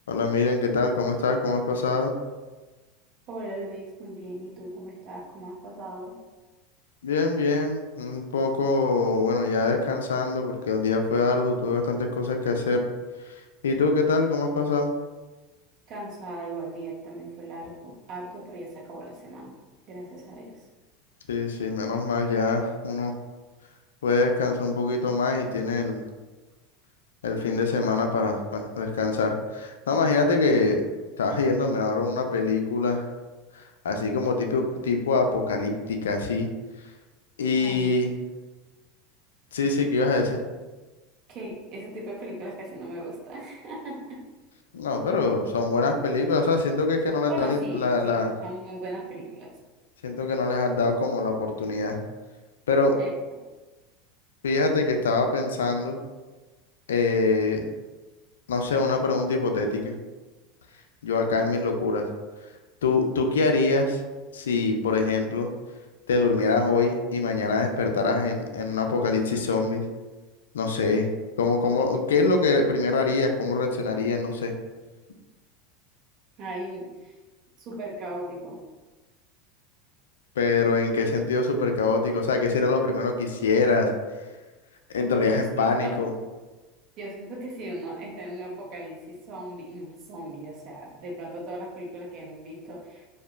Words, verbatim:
Hola, miren, ¿qué tal? ¿Cómo estás? ¿Cómo has pasado? Hola Luis, muy bien. ¿Y tú cómo estás? ¿Cómo has pasado? Bien, bien. Un poco, bueno, ya descansando porque el día fue largo, tuve bastantes cosas que hacer. ¿Y tú qué tal? ¿Cómo has pasado? Cansada, igual el día también fue largo, harto, pero ya se acabó la semana. Gracias a Dios. Sí, sí, menos mal, ya uno puede descansar un poquito más y tiene el, el fin de semana para, para descansar. No, imagínate que estaba viéndome ahora una película así como tipo, tipo apocalíptica, así. Ah, Y sí, sí, ¿qué ibas a decir? que ese tipo de películas casi no me gustan. No, pero son buenas películas, o sea, siento que es que no les Bueno, dan sí, la, sí, la, son muy buenas películas. siento que no les han dado como la oportunidad. Pero Eh, fíjate que estaba pensando, eh, no sé, una pregunta hipotética. Yo acá en mis locuras. ¿Tú, tú qué harías si, por ejemplo, te durmieras hoy y mañana despertaras en, en un apocalipsis zombie? No sé, ¿cómo, cómo, qué es lo que primero harías? ¿Cómo reaccionarías? No sé. Ahí, súper caótico. Pero ¿en qué sentido súper caótico? O sea, ¿qué sería lo primero que hicieras? Entrarías en Pues mira, pánico. yo siento que si uno está en un apocalipsis zombie, no zombie, o sea, de pronto todas las películas que hemos visto.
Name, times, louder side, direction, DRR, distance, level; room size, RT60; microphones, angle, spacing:
voice 1, 0.1-2.1 7.0-12.8 13.6-14.9 21.3-23.1 24.0-26.0 27.2-30.8 31.2-33.1 33.6-36.5 37.4-38.1 39.5-40.4 44.7-48.3 50.0-52.0 52.7-53.0 54.4-56.0 56.9-57.7 58.5-60.0 61.0-62.0 62.8-64.0 64.3-65.5 66.1-69.8 70.5-71.1 71.4-74.5 80.4-83.9 84.9-86.1, left 3 dB, 80° left, 4 dB, 0.3 m, -24 dB
voice 2, 3.3-6.2 15.9-19.6 19.9-20.7 37.5-38.0 41.3-44.2 47.3-49.6 53.0-53.4 76.4-77.2 77.6-78.6 85.2-86.0 87.0-93.1, right 1 dB, 50° right, -3 dB, 0.8 m, -38 dB
2.8 x 2.1 x 2.4 m, 1.2 s
hypercardioid pair, 85°, 0 cm